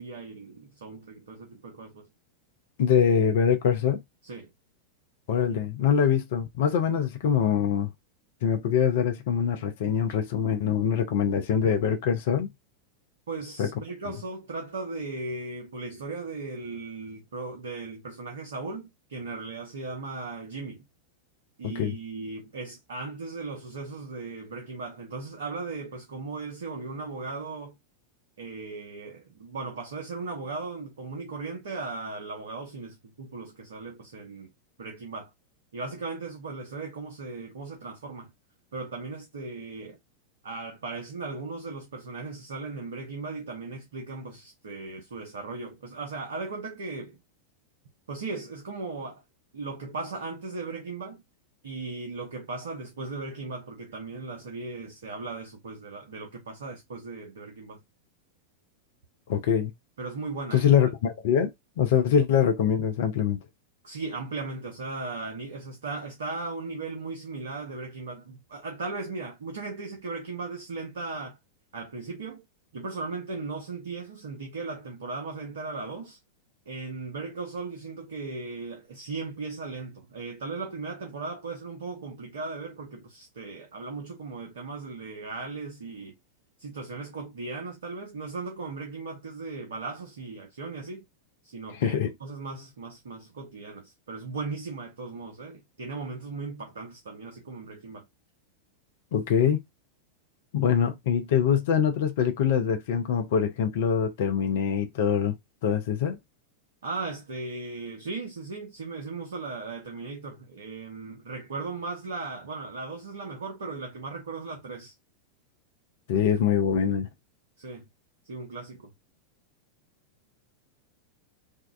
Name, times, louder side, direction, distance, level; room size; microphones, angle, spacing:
voice 1, 0.0-2.1 4.2-4.5 13.3-20.8 21.6-27.8 28.4-34.5 34.8-35.3 35.7-38.3 38.7-40.0 40.4-47.2 48.1-49.2 49.5-51.2 51.6-57.8 60.0-60.7 63.8-71.4 71.7-72.4 72.7-76.2 76.7-86.2 86.6-91.0 91.4-98.1 106.8-114.9 117.6-117.9 118.2-118.9, right 3 dB, 65° right, 0.7 m, -37 dB
voice 2, 2.8-4.0 5.3-7.9 8.4-12.5 13.6-13.7 14.1-14.2 21.6-21.9 59.3-59.7 60.5-63.4 91.7-92.1 99.1-99.6 100.5-105.3 105.6-106.2 116.1-117.1, left 8 dB, 55° left, 0.5 m, -24 dB
3.5 x 2.2 x 2.4 m
figure-of-eight pair, 90°, 0 cm